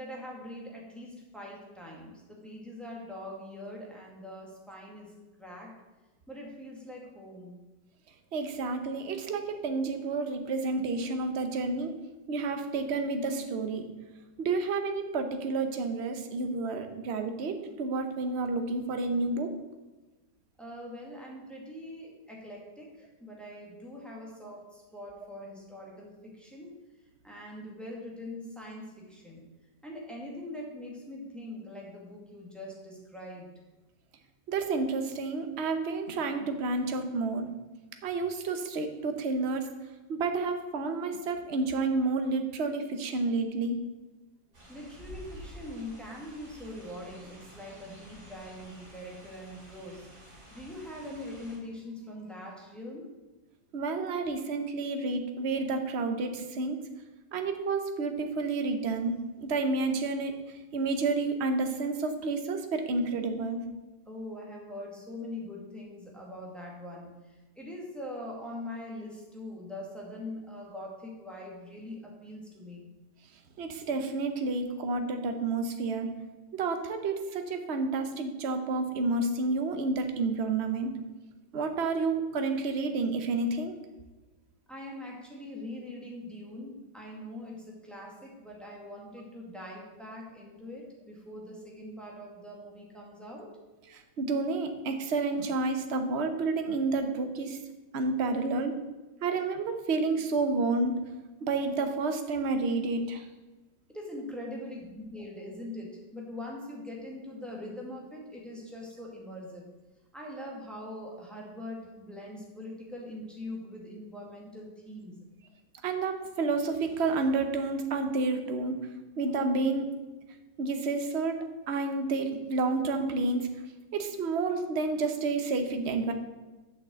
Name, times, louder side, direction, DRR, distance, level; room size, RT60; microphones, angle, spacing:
voice 1, 0.0-5.7 6.3-7.5 20.6-26.8 27.2-29.5 29.8-33.5 44.7-50.1 50.5-53.1 64.1-72.8 84.7-93.6 103.9-109.6 110.1-115.2, left 1 dB, ahead, -3 dB, 2.0 m, -42 dB
voice 2, 8.3-11.9 12.3-13.8 14.4-19.5 34.5-37.5 38.0-39.7 40.1-43.8 53.7-56.8 57.3-59.1 59.4-63.7 73.6-76.1 76.5-81.0 81.5-83.7 94.2-97.6 97.9-98.7 99.2-101.0 101.4-103.2 115.8-118.9 119.2-119.9 120.6-123.5 123.9-126.1, right 3 dB, 45° right, 6 dB, 1.0 m, -30 dB
sound 1, 44.5-51.6, equal, 20° right, 2.8 m, -50 dB
7.6 x 6.0 x 7.7 m, 1.2 s
omnidirectional pair, 1.9 m